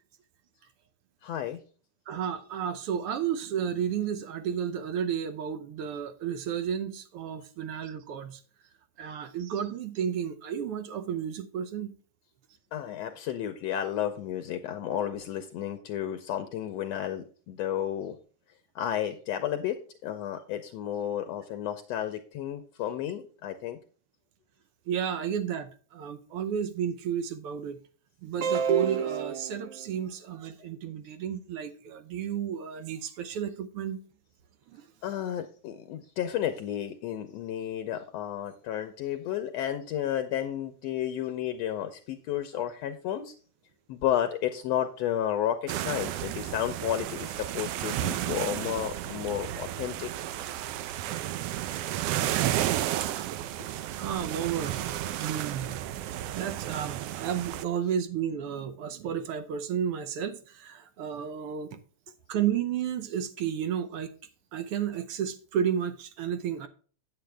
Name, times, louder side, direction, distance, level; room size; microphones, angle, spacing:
voice 1, 1.2-1.6 12.7-18.2 18.7-23.8 35.0-43.3 43.9-50.1 53.2-53.3, left 10 dB, 75° left, 1.7 m, -32 dB
voice 2, 2.1-8.4 9.0-11.9 24.9-27.8 28.2-34.0 34.7-34.8 42.6-42.7 51.9-52.1 54.0-54.8 55.2-55.8 56.3-61.7 62.3-64.1 64.5-66.7, right 8 dB, 70° right, 1.4 m, -32 dB
sound 1, 45.7-57.6, right 12 dB, 90° right, 1.3 m, -32 dB
8.9 x 8.9 x 3.4 m
omnidirectional pair, 3.3 m